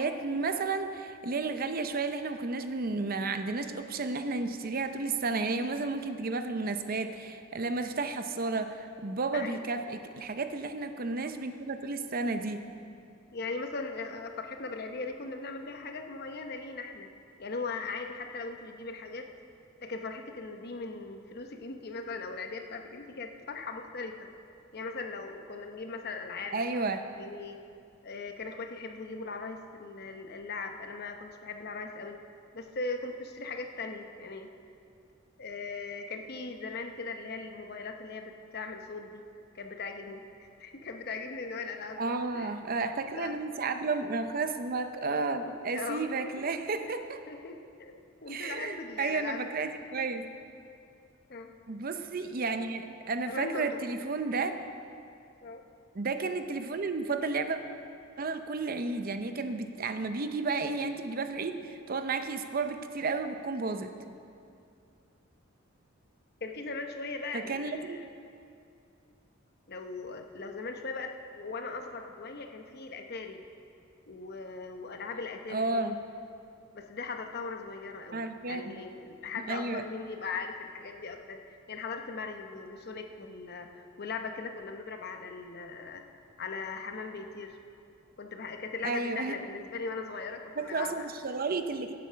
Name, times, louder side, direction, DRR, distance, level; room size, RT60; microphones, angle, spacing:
voice 1, 0.0-12.6 26.5-27.0 42.0-47.2 48.3-50.3 51.7-54.6 55.9-57.6 58.2-63.9 67.3-68.0 75.5-76.0 78.1-78.8 79.5-79.8 88.8-89.4 90.6-92.0, right 3 dB, 45° right, 8 dB, 0.6 m, -32 dB
voice 2, 13.3-17.1 17.4-19.3 19.8-24.3 24.7-26.8 27.2-27.6 28.0-32.2 32.5-34.5 35.4-39.2 39.5-42.6 43.2-43.4 45.5-46.3 47.3-49.5 51.3-51.6 53.2-53.8 55.4-55.7 66.4-68.1 69.7-73.4 74.1-75.9 76.7-86.0 86.4-87.5 88.2-91.1, left 4 dB, 50° left, 5 dB, 0.9 m, -39 dB
16.0 x 8.4 x 5.7 m, 2.5 s
head